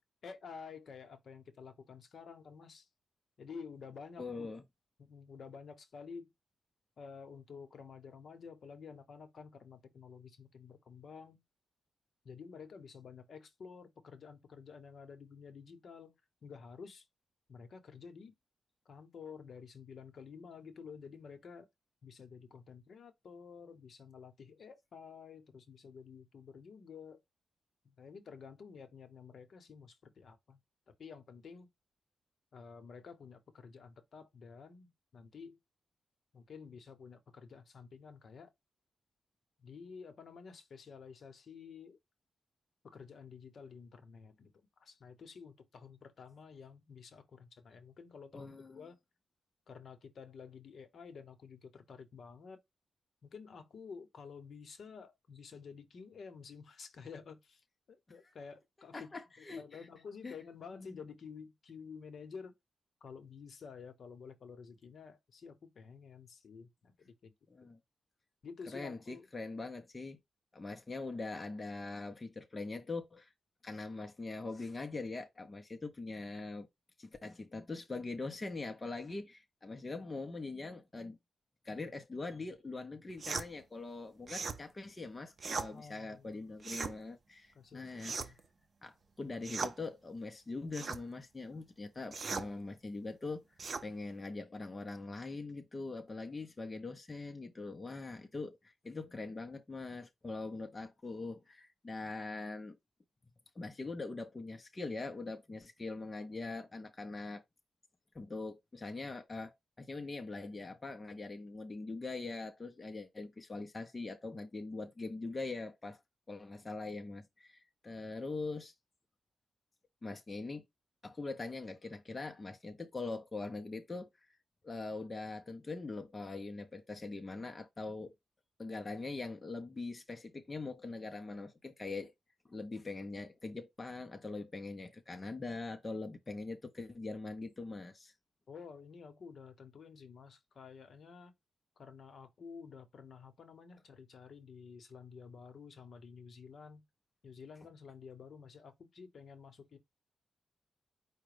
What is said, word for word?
A I kayak apa yang kita lakukan sekarang kan Mas. Jadi udah banyak Oh, udah banyak sekali eh, untuk remaja-remaja apalagi anak-anak kan karena teknologi semakin berkembang. Jadi mereka bisa banyak eksplor pekerjaan-pekerjaan yang ada di dunia digital. Nggak harus mereka kerja di kantor dari sembilan ke lima gitu loh. Jadi mereka bisa jadi content creator, bisa ngelatih A I, terus bisa jadi YouTuber juga. Nah, ini tergantung niat-niatnya mereka sih mau seperti apa. Tapi yang penting eh, mereka punya pekerjaan tetap dan nanti mungkin bisa punya pekerjaan sampingan kayak di apa namanya spesialisasi pekerjaan digital di internet gitu Mas. Nah itu sih untuk tahun pertama yang bisa aku rencanain. Mungkin kalau tahun kedua oh, karena kita lagi di A I dan aku juga tertarik banget, mungkin aku kalau bisa bisa jadi Q M sih Mas kayak kayak Kak Vicky. Dan aku sih pengen banget sih jadi Q A Q A manager kalau bisa ya, kalau boleh kalau rezekinya sih aku pengen sih. Nah, jadi kayak gitu. Gitu sih keren sih, aku. keren banget sih. Masnya udah ada future plan-nya tuh karena masnya hobi ngajar ya. Masnya tuh punya cita-cita tuh sebagai dosen ya. Apalagi mas juga mau menjenjang eh, karir S dua di luar negeri caranya. Kalau moga capek sih ya Mas kalau bisa kuliah di negeri Mas. Nah, aku dari situ tuh mes juga sama masnya. Uh ternyata sama masnya juga tuh pengen ngajak orang-orang lain gitu, apalagi sebagai dosen gitu. Wah, itu itu keren banget Mas kalau menurut aku. Dan Mas juga udah udah punya skill ya, udah punya skill mengajar anak-anak untuk misalnya uh, Masnya ini ya belajar apa ngajarin ngoding juga ya, terus ngajarin visualisasi atau ngajarin buat game juga ya pas kalau nggak salah ya Mas. Terus Masnya ini aku boleh tanya nggak kira-kira Masnya tuh kalau ke luar negeri tuh uh, udah tentuin belum uh, universitasnya di mana atau negaranya yang lebih spesifiknya mau ke negara mana? Mungkin kayak lebih pengennya ke Jepang atau lebih pengennya ke Kanada atau lebih pengennya tuh ke Jerman gitu Mas. Oh, ini aku udah tentuin sih, Mas. Kayaknya karena aku udah pernah apa namanya cari-cari di Selandia Baru sama di New Zealand. New Zealand kan Selandia Baru masih aku sih pengen masuk itu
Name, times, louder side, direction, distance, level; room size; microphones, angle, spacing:
voice 1, 0.2-2.9 3.4-4.5 5.0-6.3 7.0-11.4 12.2-17.1 17.5-18.3 18.9-21.7 22.0-27.2 27.8-30.6 31.0-31.7 32.5-35.6 36.3-38.5 39.6-42.0 42.8-44.5 44.8-49.0 49.7-52.6 53.2-59.1 59.5-62.5 63.0-67.3 68.4-69.3 85.7-86.6 87.5-88.4 138.5-141.3 141.8-146.8 147.2-149.8, left 5 dB, 60° left, 0.8 m, -51 dB
voice 2, 4.2-4.6 48.3-48.8 58.2-58.3 58.9-59.9 60.2-60.4 60.7-61.0 67.5-67.8 68.7-70.2 70.5-73.3 73.6-76.7 77.0-81.2 81.6-88.3 88.8-102.8 103.6-107.4 108.1-116.0 116.3-118.7 120.0-120.6 121.0-124.4 124.6-128.1 128.6-132.1 132.4-138.1, left 3 dB, 25° left, 0.6 m, -42 dB
sound 1, 83.2-83.5 84.3-84.6 85.4-85.7 86.6-86.9 88.0-88.4 89.4-89.8 90.7-91.0 92.1-92.5 93.6-93.9, right 4 dB, 40° right, 0.6 m, -38 dB
4.9 x 2.1 x 4.8 m
wide cardioid pair, 140°, 0 cm